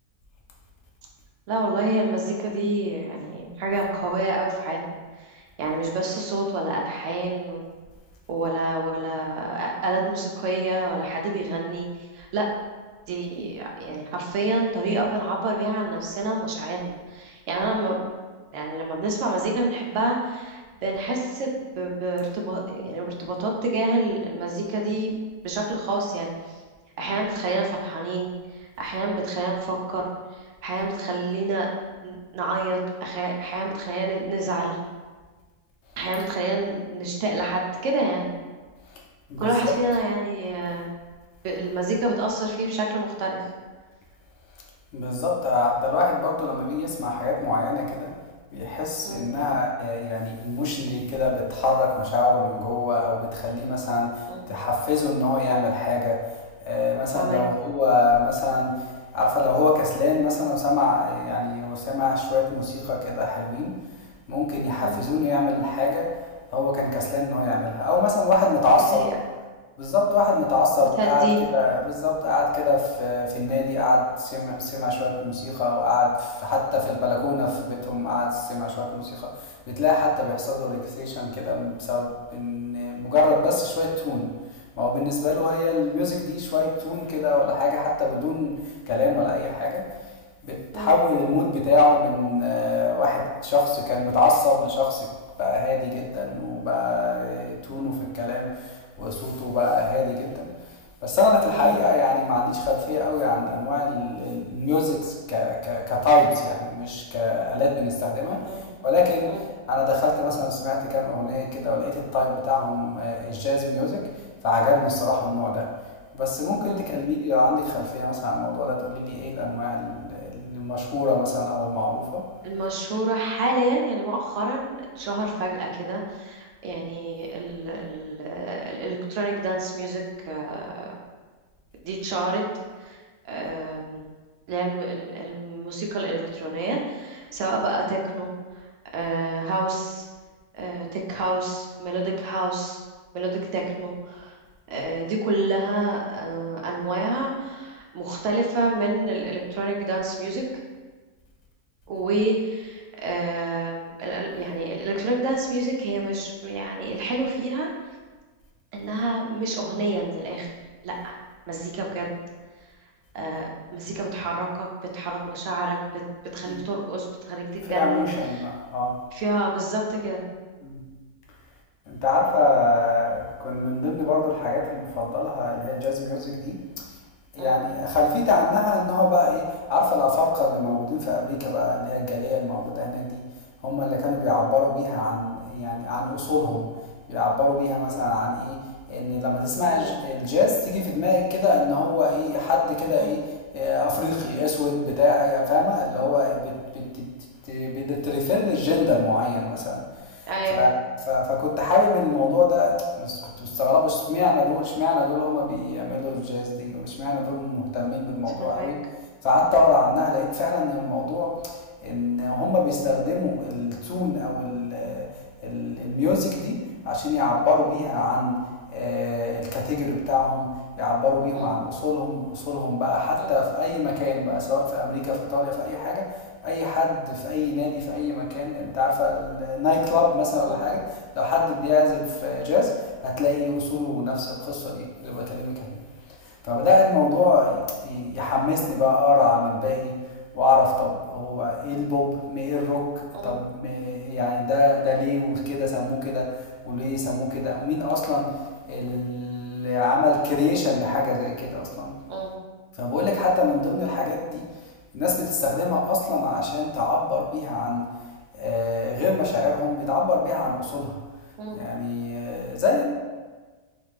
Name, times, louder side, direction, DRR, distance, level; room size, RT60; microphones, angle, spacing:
voice 1, 1.5-5.0 5.3-7.6 8.3-11.9 12.1-12.5 13.1-18.1 18.5-25.2 25.4-26.3 27.0-28.3 28.6-30.1 30.6-31.7 32.0-34.8 36.0-38.3 39.4-40.9 41.4-43.5 49.0-49.2 54.3-54.5 57.1-57.4 64.8-65.0 68.9-69.2 70.8-71.4 90.7-90.9 101.5-101.8 108.5-108.6 109.3-109.4 116.7-116.8 122.4-131.0 131.8-132.4 132.8-133.0 133.3-134.0 134.5-138.3 138.9-140.0 140.5-142.8 143.1-144.3 144.7-150.4 151.9-157.7 158.7-160.5 160.8-161.1 161.5-162.1 163.1-164.7 164.9-166.0 166.3-168.1 168.3-168.4 169.1-170.2 177.4-177.6 189.7-189.9 193.0-193.1 200.3-200.6 208.4-208.7 221.3-221.5 223.2-223.3 230.5-230.6 243.1-243.3 252.1-252.3 261.4-261.6, right 2 dB, 65° right, 0 dB, 0.8 m, -28 dB
voice 2, 44.9-48.1 48.5-54.1 54.5-56.2 56.6-58.8 59.1-63.7 64.3-66.1 66.5-69.0 69.8-71.2 71.5-84.3 84.8-89.8 90.4-95.1 95.4-100.5 101.0-108.4 108.8-109.3 109.7-114.0 114.4-115.6 116.1-122.2 166.5-166.6 167.7-169.0 170.6-170.8 171.9-176.6 177.3-183.2 183.6-186.7 187.1-188.6 188.9-193.2 193.5-197.1 197.4-199.8 200.5-200.7 201.1-208.8 209.2-211.5 211.8-215.1 215.4-218.4 218.7-226.1 226.4-232.7 233.0-235.8 236.4-240.0 240.3-246.3 246.6-248.4 248.7-251.9 252.8-254.5 254.9-257.8 258.3-260.9 261.5-262.8, left 3 dB, 65° left, -2 dB, 0.6 m, -24 dB
2.6 x 2.5 x 3.1 m, 1.3 s
omnidirectional pair, 1.6 m